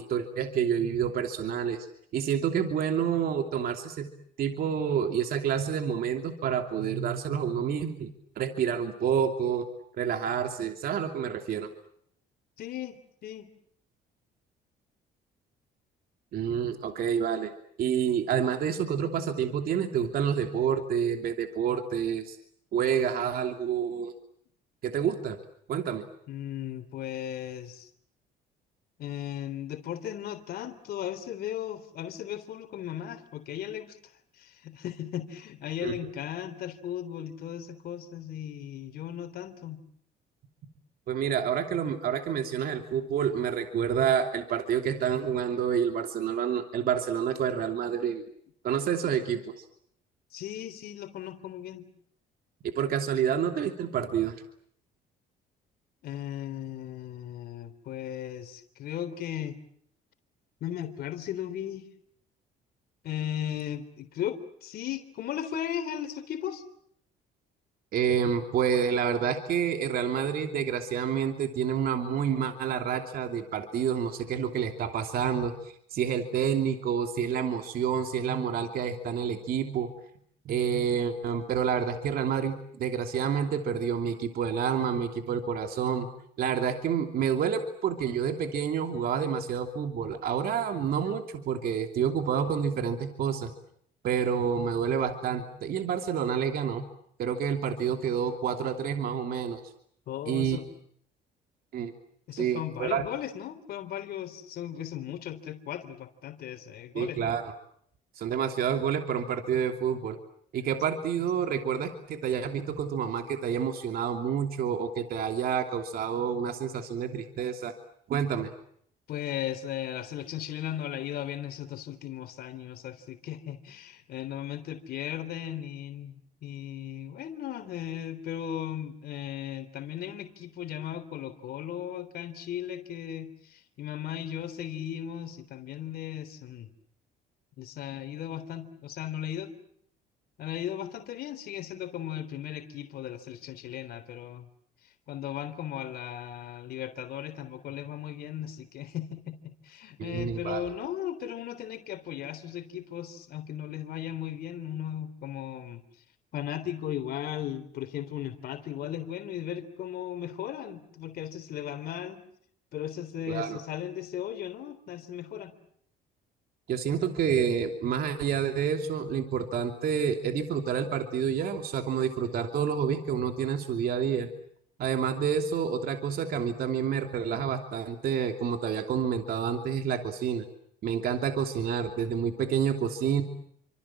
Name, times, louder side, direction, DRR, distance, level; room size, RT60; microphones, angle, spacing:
voice 1, 0.0-1.9 2.1-4.1 4.4-8.1 8.4-9.7 10.0-11.7 16.3-17.5 17.8-22.4 22.7-24.1 24.8-25.4 25.7-26.0 35.8-36.0 41.1-48.2 48.6-49.6 52.6-54.4 67.9-79.9 80.4-86.1 86.4-93.5 94.0-96.8 97.2-99.6 100.3-100.6 101.7-101.9 102.3-103.0 106.9-107.5 108.2-110.2 110.5-117.7 118.1-118.5 150.0-150.6 163.3-163.6 166.7-174.3 174.8-180.5 180.8-183.2, right 8 dB, 60° right, 5 dB, 2.9 m, -28 dB
voice 2, 12.6-13.5 26.3-27.9 29.0-39.8 50.3-51.9 56.0-59.5 60.6-61.9 63.0-66.6 100.1-100.6 102.3-107.3 119.1-136.7 137.6-139.5 140.4-144.5 144.8-155.8 156.3-162.2 162.7-165.5, left 10 dB, 65° left, 9 dB, 3.5 m, -36 dB
29.5 x 26.0 x 7.5 m, 0.68 s
cardioid pair, 110°, 17 cm